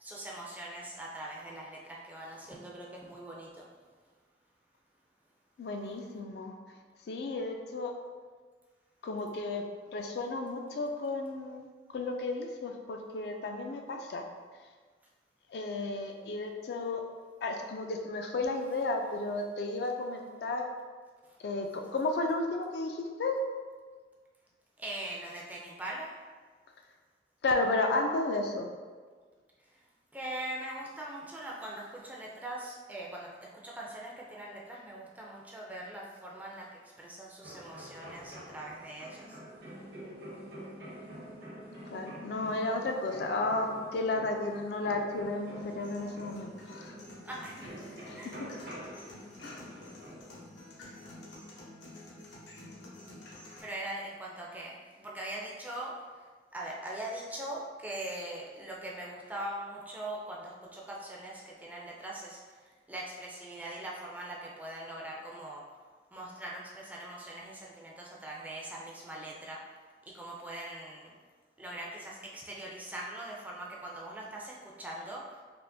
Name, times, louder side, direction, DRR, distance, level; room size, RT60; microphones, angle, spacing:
voice 1, 0.0-3.7 21.2-21.4 24.8-26.1 29.6-29.8 30.1-39.4 47.3-48.4 53.6-56.2 56.5-65.6 66.1-69.6 70.1-71.1 71.6-75.4, right 1 dB, 10° right, -3 dB, 0.4 m, -42 dB
voice 2, 5.6-6.5 7.1-7.9 9.0-9.7 9.9-11.7 11.9-14.2 15.5-17.0 17.4-20.7 21.4-21.7 21.9-23.4 27.4-28.7 41.9-47.0 48.1-48.2 49.4-49.6, left 2 dB, 65° left, 3 dB, 0.3 m, -33 dB
sound 1, 37.4-50.2, equal, 60° right, 0.8 m, -47 dB
sound 2, 45.6-53.6, left 1 dB, 90° left, 0.7 m, -50 dB
3.4 x 2.5 x 2.6 m, 1.5 s
head